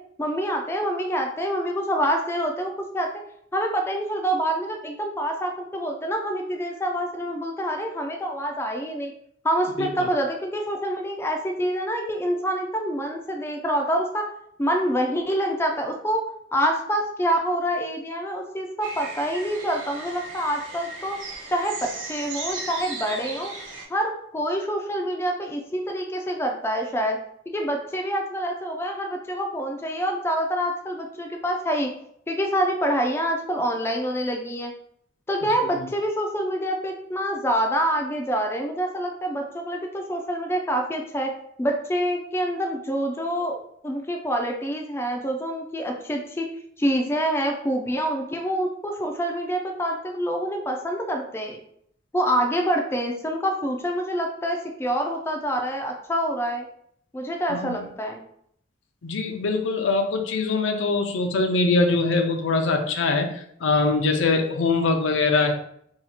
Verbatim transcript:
Mummy आते हैं, mummy कहते हैं, मम्मी कुछ आवाज दे होते हैं, वो कुछ कहते हैं, हमें पता ही नहीं चलता। बाद में जब एकदम पास आकर के बोलते हैं ना, हम इतनी देर से आवाज देने में बोलते हैं, अरे हमें तो आवाज आई ही नहीं, हम उसमें तक हो जाते हैं। क्योंकि सोशल मीडिया एक ऐसी चीज है ना कि इंसान एकदम मन से देख रहा होता है और उसका मन वहीं लग जाता है, उसको आसपास क्या हो रहा है एरिया में उस चीज का पता ही नहीं चलता। मुझे लगता है आजकल तो चाहे बच्चे हों चाहे बड़े हों, हर कोई सोशल मीडिया पे इसी तरीके से करता है शायद। क्योंकि बच्चे भी आजकल ऐसे हो गए, हर बच्चे को फोन चाहिए और ज्यादातर आजकल बच्चों के पास है ही, क्योंकि सारी पढ़ाइयाँ आजकल ऑनलाइन होने लगी हैं। तो क्या है, बच्चे भी सोशल मीडिया पे इतना ज्यादा आगे जा रहे हैं। मुझे ऐसा लगता है बच्चों के लिए भी तो सोशल मीडिया काफी अच्छा है। बच्चे के अंदर जो जो उनकी क्वालिटीज हैं, जो जो उनकी अच्छी अच्छी चीजें हैं, खूबियां उनकी, वो उसको सोशल मीडिया पे उतारते हैं तो लोग उन्हें पसंद करते हैं, वो आगे बढ़ते हैं। इससे उनका फ्यूचर मुझे लगता है सिक्योर होता जा रहा है, अच्छा हो रहा है, मुझे तो ऐसा हाँ लगता है। जी, बिल्कुल। अ, कुछ चीज़ों में तो सोशल मीडिया जो है वो थोड़ा-सा अच्छा है। अम, जैसे होमवर्क वगैरह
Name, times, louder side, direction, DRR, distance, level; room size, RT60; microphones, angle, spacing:
voice 1, 0.2-3.1 3.5-9.1 9.4-14.3 14.6-16.3 16.5-21.2 21.5-23.5 23.9-27.2 27.5-31.9 32.3-34.7 35.3-41.3 41.6-46.5 46.8-51.6 52.1-56.7 57.1-58.2, equal, 15° left, 2 dB, 0.3 m, -26 dB
sound 1, 18.8-23.8, right 3 dB, 85° right, 1.0 m, -36 dB
voice 2, 59.0-65.5, left 3 dB, 75° left, 5 dB, 0.5 m, -23 dB
2.7 x 2.3 x 4.2 m, 0.70 s
head